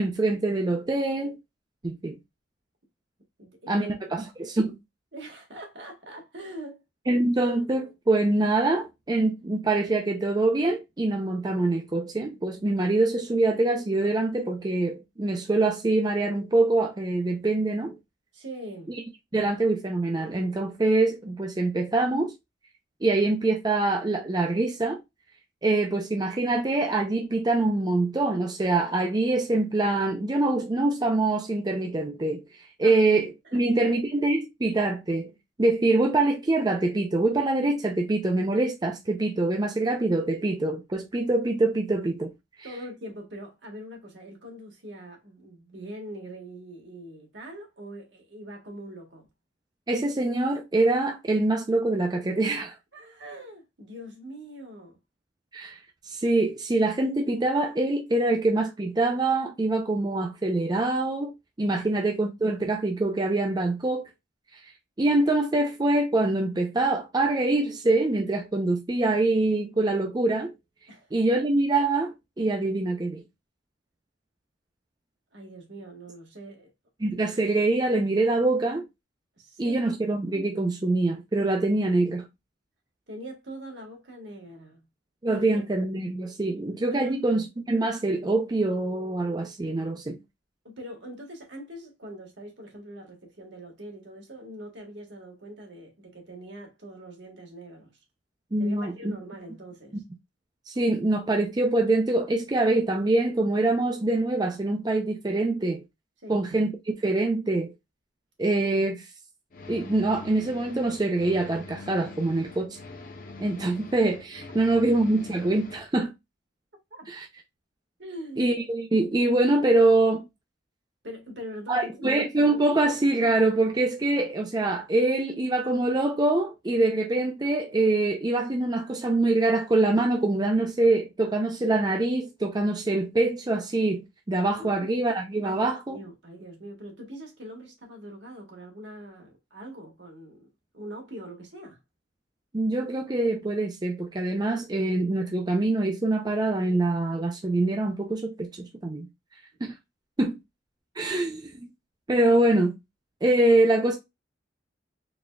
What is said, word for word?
enfrente del hotel, en fin. A mí no me pasa eso. Entonces, pues nada, en- parecía que todo bien y nos montamos en el coche. Pues mi marido se subía atrás y yo delante porque me suelo así marear un poco, eh, depende, ¿no? Sí. Y delante voy fenomenal. Entonces, pues empezamos y ahí empieza la, la risa. Eh, pues imagínate, allí pitan un montón, o sea, allí es en plan, yo no, us- no usamos intermitente. Eh, mi intermitente es pitarte. Decir, voy para la izquierda, te pito, voy para la derecha, te pito, me molestas, te pito, ve más rápido, te pito. Pues pito, pito, pito, pito. Todo el tiempo, pero a ver una cosa, ¿él conducía bien y, y- y tal o eh, iba como un loco? Ese señor era el más loco de la carretera. Dios mío. Sí, si la gente pitaba, él era el que más pitaba, iba como acelerado, imagínate con todo el tráfico que había en Bangkok. Y entonces fue cuando empezó a reírse mientras conducía ahí con la locura, y yo le miraba y adivina qué vi. Ay, Dios mío, no lo sé. Mientras se reía le miré la boca y yo no Sí, sé lo que consumía, pero la tenía negra. tenía toda la boca negra. Los Qué, dientes negros, sí. Creo que pero, allí consumen más el opio o algo así, no lo sé. pero entonces antes, cuando estabais, por ejemplo, en la recepción del hotel y todo esto, no te habías dado cuenta de, de que tenía todos los dientes negros. Te había No. parecido normal entonces. Sí, nos pareció pues dentro, es que a ver, también como éramos de nuevas en un país diferente, con Sí, gente diferente, eh, y no, en ese momento no se reía a carcajadas como en el coche. Entonces no nos dimos mucha cuenta. Y, y bueno, pero pero, pero ay, entonces, fue, fue un poco así raro, porque es que, o sea, él iba como loco y de repente eh, iba haciendo unas cosas muy raras con la mano, como dándose, tocándose la nariz, tocándose el pecho, así, de abajo arriba, de arriba ay Dios abajo. mío, ay Dios mío, pero tú piensas que el hombre estaba drogado con alguna, algo, con un opio o lo que sea. Yo creo que puede ser, porque además en nuestro camino hizo una parada en la gasolinera un poco sospechoso también. Pero bueno, eh, la cosa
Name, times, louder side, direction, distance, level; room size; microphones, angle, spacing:
voice 1, 0.0-1.4 1.8-2.2 3.7-3.9 4.4-4.8 7.1-18.0 18.9-19.0 19.3-22.3 23.0-25.0 25.6-35.3 35.6-42.3 49.9-52.8 55.5-55.8 56.0-61.3 61.6-64.0 64.5-64.6 65.0-70.5 71.1-73.2 77.0-78.9 79.6-82.3 85.2-90.2 98.5-99.1 100.7-105.8 106.3-107.7 108.4-109.1 109.7-112.8 113.4-116.1 117.1-117.3 118.4-120.2 121.7-134.0 134.3-136.0 142.5-149.1 149.6-149.7 150.2-150.4 151.0-151.7 152.1-152.7 153.2-154.0, right 2 dB, 20° right, 0.4 m, -24 dB
voice 2, 3.4-3.9 5.1-6.8 18.3-19.0 32.8-33.0 33.4-34.0 42.6-49.3 52.9-55.0 70.9-71.1 75.3-76.7 77.1-77.4 79.4-79.8 83.1-84.9 85.3-85.6 86.9-87.2 90.7-98.0 98.6-100.0 106.2-106.4 116.9-117.1 118.0-118.5 121.0-122.1 134.6-134.9 135.4-140.5 140.7-141.8, right 1 dB, 70° right, 1.7 m, -42 dB
sound 1, 109.5-115.9, left 3 dB, 45° left, 0.8 m, -44 dB
4.0 x 3.4 x 2.3 m
head